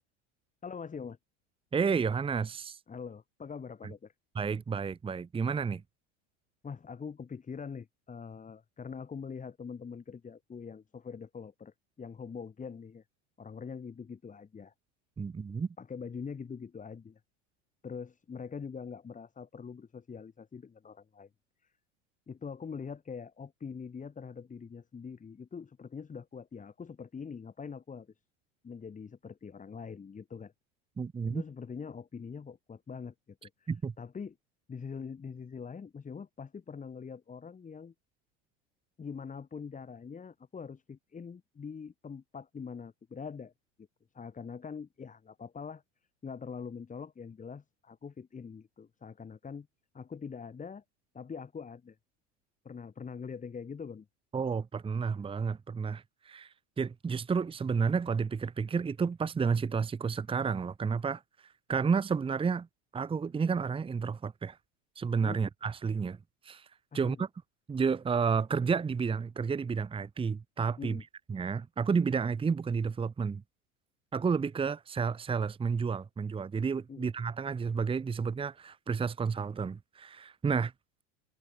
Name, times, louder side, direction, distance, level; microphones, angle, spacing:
voice 1, 0.6-1.2 2.9-4.1 6.6-13.0 13.4-14.7 15.8-17.2 17.8-21.3 22.3-28.1 28.6-30.5 31.2-33.1 33.4-33.7 34.0-34.3 34.7-37.9 39.0-43.5 43.8-43.9 44.1-45.8 46.2-49.7 49.9-50.8 51.1-52.0 52.6-54.1 65.2-65.5 66.9-67.3 70.8-71.0 76.9-77.1, left 6 dB, 20° left, 3.9 m, -43 dB
voice 2, 1.7-2.8 4.3-5.8 15.2-15.7 31.0-31.4 33.7-33.9 54.3-56.5 56.8-61.2 61.7-62.7 62.9-64.6 65.0-66.2 66.4-66.7 66.9-67.3 67.7-71.0 71.3-73.4 74.1-80.7, right 5 dB, 15° right, 1.1 m, -31 dB
hypercardioid pair, 100°, 35 cm